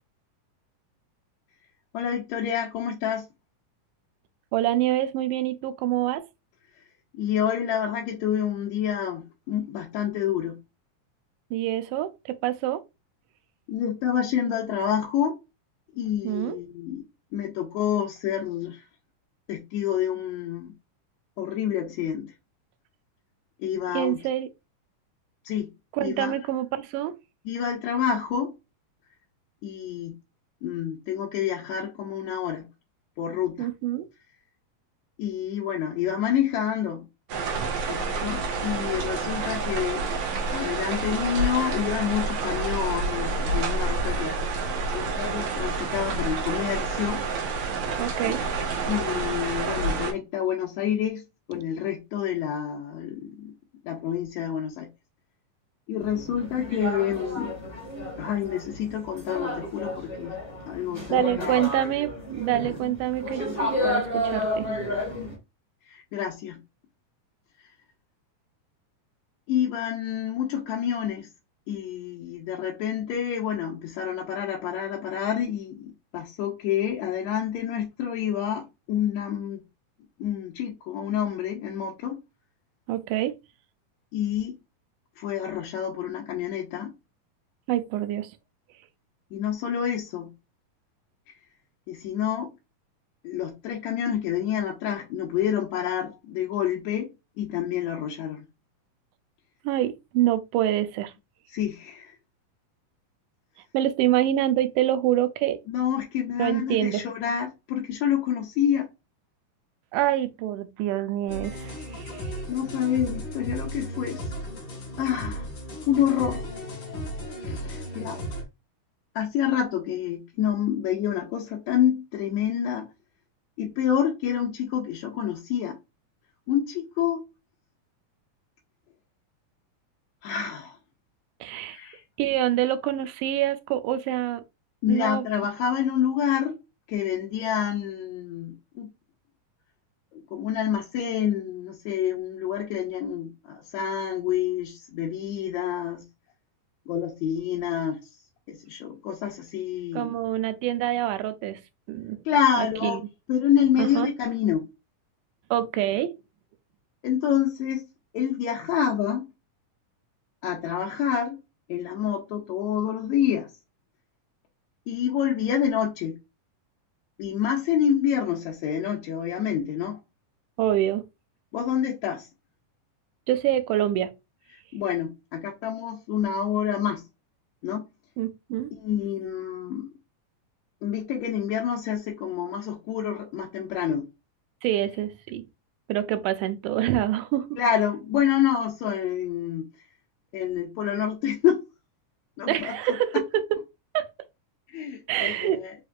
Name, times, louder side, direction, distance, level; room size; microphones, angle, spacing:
voice 1, 1.9-3.3 7.1-10.6 13.7-15.4 15.9-17.0 17.3-18.8 19.5-20.7 21.4-22.3 23.6-24.2 25.5-25.7 26.0-26.3 27.5-28.5 29.6-30.1 30.6-32.7 33.2-33.7 35.2-37.0 37.8-40.0 40.5-44.4 44.9-47.2 48.2-48.6 48.9-51.2 51.5-53.5 53.8-54.9 55.9-57.5 58.2-60.4 60.7-61.9 65.9-66.6 69.5-71.3 71.7-79.6 80.2-82.2 84.1-84.6 85.2-86.9 89.3-90.3 91.9-92.5 93.2-97.1 97.4-98.4 101.5-102.1 105.7-108.9 112.5-114.3 115.0-115.5 115.9-116.4 117.4-118.2 119.2-122.9 123.6-125.8 126.5-127.2 130.2-130.8 131.6-132.0 134.8-136.6 136.9-138.9 140.1-146.0 146.9-148.0 148.5-150.1 152.3-153.0 153.3-154.7 157.0-157.8 158.1-159.3 160.4-161.4 161.7-163.5 164.9-166.2 167.2-170.0 171.5-172.3 174.7-177.0 177.6-177.9 178.8-179.9 180.8-184.1 187.6-189.7 190.3-191.6 192.4-193.2 194.7-195.7, left 9 dB, 75° left, 1.8 m, -28 dB
voice 2, 4.5-6.2 11.5-12.8 16.2-16.6 23.9-24.5 25.9-27.1 33.6-34.1 48.0-48.4 61.1-63.4 63.8-64.7 82.9-83.3 87.7-88.3 99.6-101.1 103.7-105.6 106.4-107.0 109.9-112.2 131.4-131.8 132.2-134.4 134.9-135.3 149.9-151.6 151.9-152.2 152.6-153.0 153.8-154.1 155.5-156.2 170.6-171.1 173.3-174.1 178.2-178.7 184.6-185.5 185.9-187.6 192.5-193.4 193.9-194.1 195.1-195.6, right 13 dB, 85° right, 2.1 m, -26 dB
sound 1, 37.3-50.1, right 3 dB, 65° right, 1.7 m, -28 dB
sound 2, 56.0-65.3, left 1 dB, 25° right, 0.4 m, -31 dB
sound 3, 111.3-118.4, equal, 50° left, 1.6 m, -35 dB
5.1 x 3.3 x 2.3 m
omnidirectional pair, 3.7 m